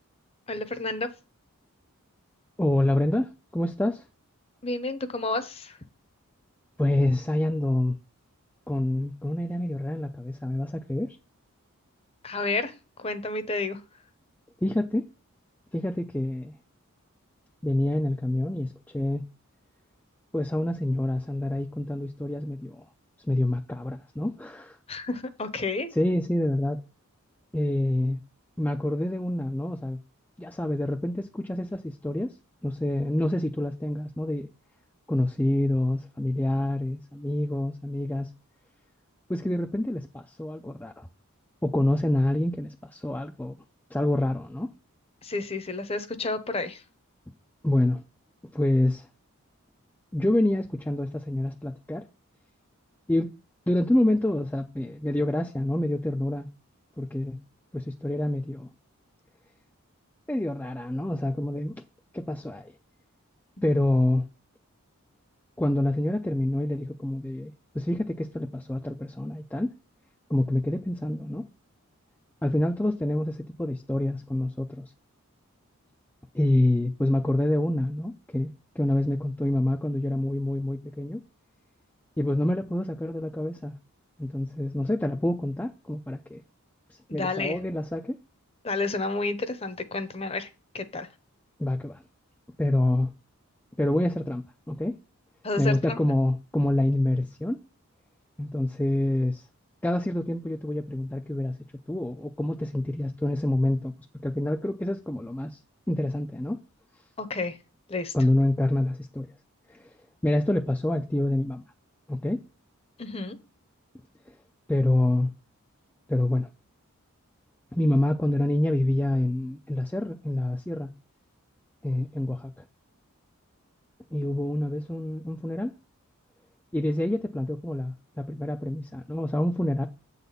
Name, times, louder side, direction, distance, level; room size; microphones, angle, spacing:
voice 1, 0.5-1.1 4.6-5.8 12.2-12.7 13.0-13.8 24.9-25.9 45.2-46.8 87.1-87.6 88.6-90.5 90.7-91.1 95.4-96.0 107.2-107.6 107.9-108.1 113.0-113.4, left 3 dB, 25° left, 0.7 m, -30 dB
voice 2, 2.6-4.0 6.8-8.0 8.7-11.2 14.6-15.1 15.7-16.5 17.6-19.3 20.3-22.9 23.3-24.8 25.9-26.8 27.5-28.2 28.6-30.0 30.4-32.3 32.6-34.5 35.1-38.3 39.3-41.1 41.6-43.6 43.9-44.7 47.6-48.0 48.5-49.1 50.1-52.0 53.1-53.3 53.7-56.5 57.0-57.4 57.7-58.7 60.3-61.8 62.1-62.7 63.6-64.3 65.6-69.7 70.3-71.5 72.4-74.9 76.3-81.2 82.2-83.8 84.2-86.4 87.1-88.2 91.6-92.0 92.6-93.1 93.8-95.0 95.6-97.6 98.4-99.4 99.8-101.6 101.9-103.9 104.2-105.6 105.9-106.6 108.1-109.3 109.7-109.9 110.2-111.6 112.1-112.4 114.7-115.3 116.1-116.5 117.7-120.9 121.8-122.5 124.1-125.7 126.7-129.9, left 1 dB, 10° left, 0.3 m, -27 dB
7.8 x 4.1 x 6.8 m
head